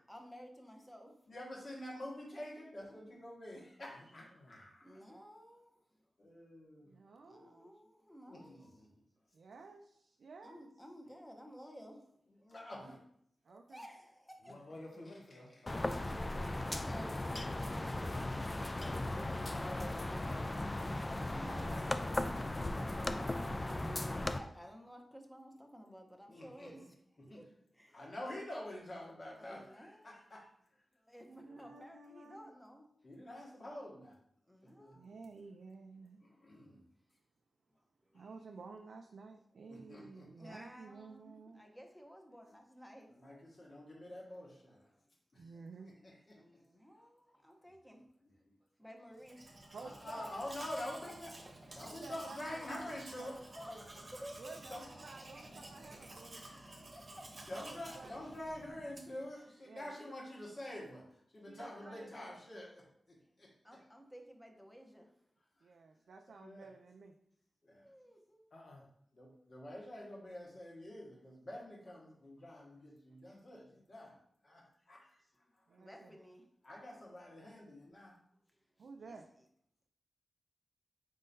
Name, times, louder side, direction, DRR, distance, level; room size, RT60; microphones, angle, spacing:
voice 1, 0.1-1.2 4.8-5.8 7.2-8.8 10.4-12.1 13.5-14.5 16.8-19.3 24.3-26.9 27.4-27.5 27.7-28.0 29.4-30.1 31.0-32.9 34.5-35.2 40.4-43.1 44.9-45.0 46.3-48.0 48.8-49.5 50.1-50.2 51.8-51.9 53.5-54.8 56.4-57.5 61.8-62.0 63.6-65.1 67.7-68.4 75.8-76.5 79.0-79.2, equal, 5° left, 2 dB, 0.9 m, -54 dB
voice 2, 1.3-5.0 6.2-6.9 8.3-8.9 12.4-13.0 18.8-21.4 22.7-23.4 23.7-24.4 26.3-26.7 27.3-27.4 27.9-30.5 31.4-31.6 33.0-34.2 34.6-35.1 36.2-36.8 38.1-38.2 39.7-40.5 43.1-44.8 45.3-45.5 46.0-46.4 47.9-48.5 49.8-51.3 51.7-53.8 54.7-54.9 57.5-63.5 66.4-66.7 67.6-67.8 69.1-74.1 74.4-75.2 76.6-78.2 78.8-78.9, left 1 dB, 55° left, -3 dB, 1.5 m, -48 dB
voice 3, 3.9-4.6 14.4-15.8 68.5-68.8, left 1 dB, 85° left, 0 dB, 1.1 m, -53 dB
voice 4, 6.8-7.7 9.3-10.7 12.8-13.0 13.4-13.8 16.8-17.1 21.2-24.0 31.3-32.4 34.9-36.3 38.1-41.6 45.4-45.9 49.7-50.5 51.9-53.3 54.4-56.4 57.7-58.2 59.7-60.2 61.5-62.3 65.6-67.1 75.7-76.2 78.8-79.2, right 4 dB, 85° right, 3 dB, 0.4 m, -53 dB
sound 1, 15.7-24.4, left 1 dB, 25° left, 0.3 m, -37 dB
Domestic sounds home sounds, 49.2-59.3, right 2 dB, 50° right, 0.9 m, -52 dB
5.1 x 3.7 x 2.7 m, 0.70 s
cardioid pair, 60°, 0 cm